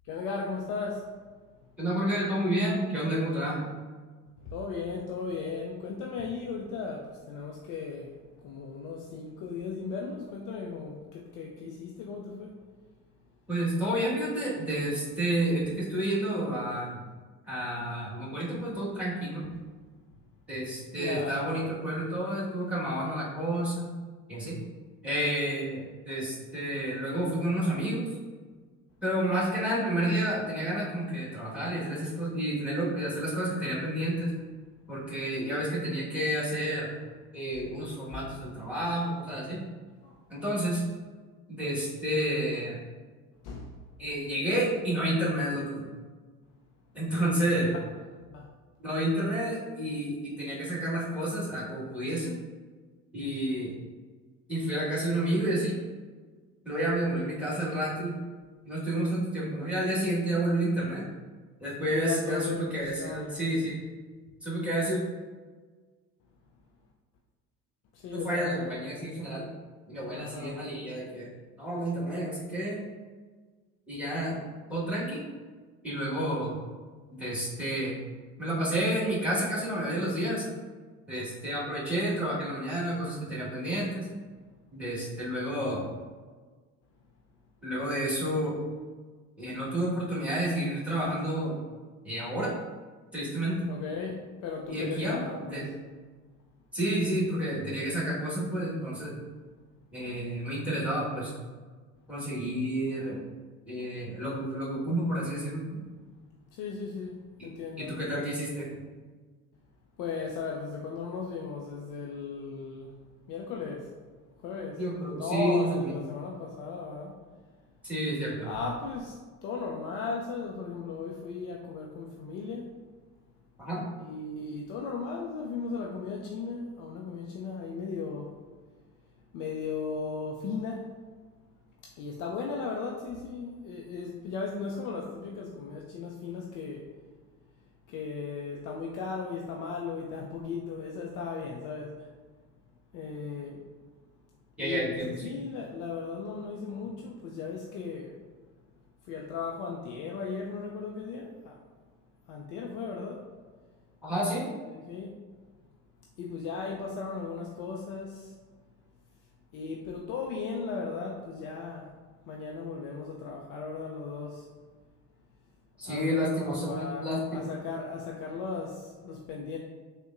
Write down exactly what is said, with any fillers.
¿Qué onda, Edgar? ¿Cómo estás? ¿Qué onda, Jorge? ¿Todo muy bien? ¿Qué onda? ¿Cómo te va? Todo bien, todo bien. Cuéntame ahí, ahorita pues tenemos que como unos cinco días sin vernos. Cuéntame como, ¿qué, qué, qué hiciste? ¿Cómo te fue? Pues todo bien, fíjate, de este, es que estuve yendo a, a muy bonito, pues todo tranquilo. Este, estaba Ya, bonito el pueblo y todo, estuvo calmada la cosa, y así. Eh, este, luego fui con unos amigos, pero más que nada el primer día tenía ganas como que de trabajar y hacer, esas cosas, y tener lo- de hacer las cosas que tenía pendientes, porque ya ves que tenía que hacer eh, unos formatos del trabajo, cosas así. Entonces, de este... Eh, llegué y no había internet, loco. Entonces, no había internet y, y tenía que sacar las cosas a como pudiese. Y, y fui a la casa de un amigo y así. Luego ya me volví a mi casa al rato y no estuvimos tanto tiempo, ¿no? Ya al día siguiente ya volví a internet. ya Después ya todo supe que había sido. funcionando. Sí, sí. Supe que había sido Sí, o falla de la sea, compañía así en general. Y la abuela así bien ajá. malilla de que, no, no internet, no sé qué. Y ya todo tranqui. Y luego, de este, me la pasé en mi casa casi la mayoría de los días. De este, aproveché, trabajé en la mañana, cosas que tenía pendientes. De este, luego, luego de eso, eh, no tuve oportunidad de seguir trabajando eh, ahora, tristemente. Ok, pero tú Y querías aquí ya, trabajar, pues. de- sí, sí, porque tenía que sacar cosas, pues entonces eh, me interesaba, pues, conseguir eh, lo, lo que ocupo, por así decirlo. Sí, sí, sí, ¿Y, y tú entiendo. qué tal que hiciste? Pues, a ver, ¿desde cuándo no nos vimos? Desde el miércoles, jueves. Yo creo, No, sí, desde la también. semana pasada, ¿verdad? Sí, es cierto. Ah, pues todo normal, ¿sabes? Por ejemplo, hoy fui a comer con mi familia Ajá. y todo normal, o sea, fuimos a la comida china, a una comida china ahí medio, medio fina. Y está buena, la verdad, sí, sí. Eh, es- ya ves, no es como las típicas comidas chinas finas que, que está muy caro y está malo y te dan poquito. Esa estaba bien, ¿sabes? Eh, Ya, ya y pues entiendo, sí. sí, la, la verdad no, no hice mucho. Pues ya ves que fui al trabajo antier o ayer, no recuerdo qué día. Ah, antier fue, ¿verdad? Ajá, sí. Sí. Y pues ya ahí pasaron algunas cosas. Y, pero todo bien, la verdad. Pues ya mañana volvemos a trabajar, ahora los dos. Sí, A, como lastimosamente, a, a lástima. sacar, a sacar los, los pendientes.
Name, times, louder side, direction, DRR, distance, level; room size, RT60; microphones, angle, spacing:
voice 1, 0.0-1.1 4.5-8.1 8.4-12.6 21.0-21.4 38.1-38.3 40.0-40.2 43.4-43.8 47.5-47.7 48.2-48.5 61.9-63.4 67.9-68.7 70.1-70.7 93.7-94.2 94.4-95.6 106.5-107.9 110.0-113.0 113.3-113.9 114.4-114.8 115.2-117.2 118.4-119.2 119.4-122.7 124.0-128.4 129.3-130.9 132.0-136.9 137.9-142.1 142.9-143.6 144.6-148.2 149.0-151.6 152.3-153.2 154.2-154.3 154.7-155.1 156.2-158.3 159.5-161.9 162.3-164.5 165.8-169.6, left 5 dB, 45° left, -1 dB, 0.4 m, -36 dB
voice 2, 1.8-3.6 13.5-17.0 17.5-19.5 20.5-23.9 24.3-24.6 25.0-28.1 29.0-34.3 34.9-36.9 37.3-39.6 40.3-40.8 41.5-42.8 44.0-45.8 46.9-47.7 48.8-52.4 53.1-53.7 54.5-55.8 56.6-58.1 58.6-61.1 61.6-63.8 64.4-65.0 68.1-69.4 69.9-71.3 71.6-72.8 73.9-74.4 74.7-75.2 75.8-76.5 77.1-77.9 78.4-80.5 81.1-84.1 84.7-85.9 87.6-88.6 89.4-91.6 92.0-92.6 93.1-93.7 94.6-95.6 96.7-99.1 99.9-101.3 102.1-103.2 103.7-105.8 107.4-107.5 107.8-108.7 114.8-116.0 117.8-118.5 123.6-123.8 144.6-145.3 154.0-154.5 165.8-167.4, right 1 dB, 5° right, -8 dB, 1.4 m, -30 dB
3.5 x 2.1 x 2.4 m, 1.4 s
hypercardioid pair, 60°, 45 cm